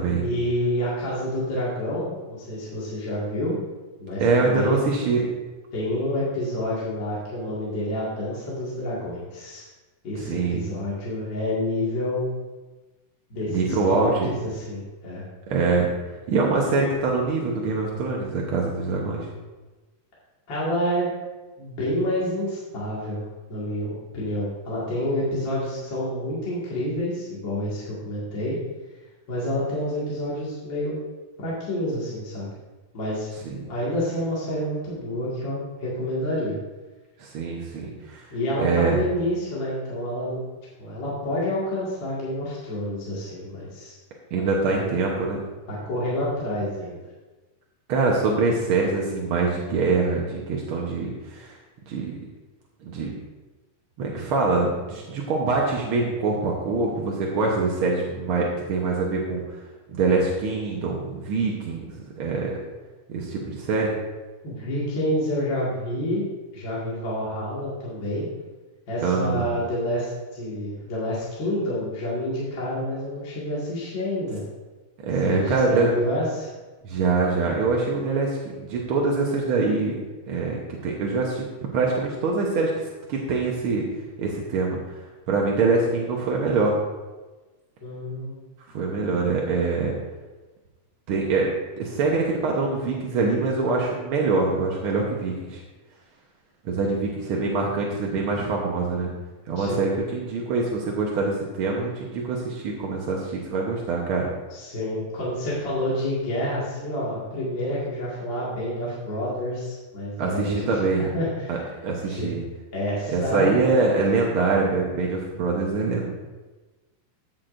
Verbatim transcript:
E A Casa do Dragão, não sei se você já viu, mas É, eu ainda não também assisti. tem um episódio lá que o nome dele é A Dança dos Dragões. Esse Sim, episódio é nível desses nível auge. tops, assim. É. É. E é uma série que tá no nível do Game of Thrones, A Casa dos Dragões. Ela é bem mais instável, na minha opinião. Ela tem episódios que são muito incríveis, igual esse que eu comentei, mas ela tem uns episódios meio fraquinhos, assim, sabe? Mas Sim, ainda assim é uma série muito boa que eu recomendaria. sim, sim. E ela tá no É, início, né? Então ela não, tipo, ela pode alcançar Game of Thrones, assim, mas ainda tá em tempo, né? tá correndo atrás ainda. Cara, sobre as séries assim, mais de guerra, de questão de, de, de como é que fala? De, de combates mesmo corpo a corpo, você gosta de séries mais, que tem mais a ver com The Last Kingdom, Vikings, é, esse tipo de série? Vikings eu já vi, já vi Valhalla também. Aham. Essa The Last, The Last Kingdom já me indicaram, mas eu não cheguei a assistir ainda. É, Você cara, já viu essa? já, já. Eu achei o The Last de todas essas daí é, que tem. Eu já assisti praticamente todas as séries que, que tem esse, esse tema. Pra mim, The Last Kingdom foi a melhor. Hum, Foi a melhor. É, é, tem, é, segue aquele padrão do Vikings ali, mas eu acho melhor. Eu acho melhor que Vikings. Apesar de Vikings ser bem marcante, ser bem mais famosa, né? É uma série sim, que eu te indico aí. Se você gostar desse tema, eu te indico assistir, começar a assistir, que você vai gostar, cara. sim. Quando você falou de guerra, assim, ó, a primeira que eu já ia falar, Band of Brothers, mas daí a Assisti gente. também. A- que Assisti. Essa aí essa. é, é lendária, velho. Band of Brothers é lendária.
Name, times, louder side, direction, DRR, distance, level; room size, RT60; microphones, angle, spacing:
voice 1, 0.2-3.6 4.0-4.8 5.7-9.7 10.0-12.3 13.3-15.3 20.5-21.1 21.6-28.6 29.3-31.0 31.4-32.5 32.9-33.3 33.7-36.6 38.3-40.4 40.8-44.0 44.4-44.9 45.7-47.0 64.4-66.3 66.5-68.3 68.9-74.4 75.2-76.5 87.8-88.4 99.6-99.9 104.5-111.5 112.0-112.3 112.7-113.6, left 1 dB, 40° left, -7 dB, 2.4 m, -28 dB
voice 2, 4.2-5.2 10.2-10.6 13.5-14.3 15.5-15.9 16.3-19.3 33.4-33.7 37.2-38.3 38.6-39.0 44.3-45.4 47.9-51.6 51.9-52.2 52.8-53.1 54.0-59.4 59.9-62.6 63.1-63.9 69.0-69.5 75.0-75.9 76.8-79.9 80.3-81.4 81.7-82.7 83.1-83.8 84.2-86.8 88.7-89.9 91.1-95.6 96.6-99.1 99.5-104.3 110.2-111.1 111.5-112.4 113.1-116.1, right 3 dB, 70° right, -2 dB, 1.3 m, -24 dB
13.5 x 8.4 x 2.6 m, 1.2 s
omnidirectional pair, 3.8 m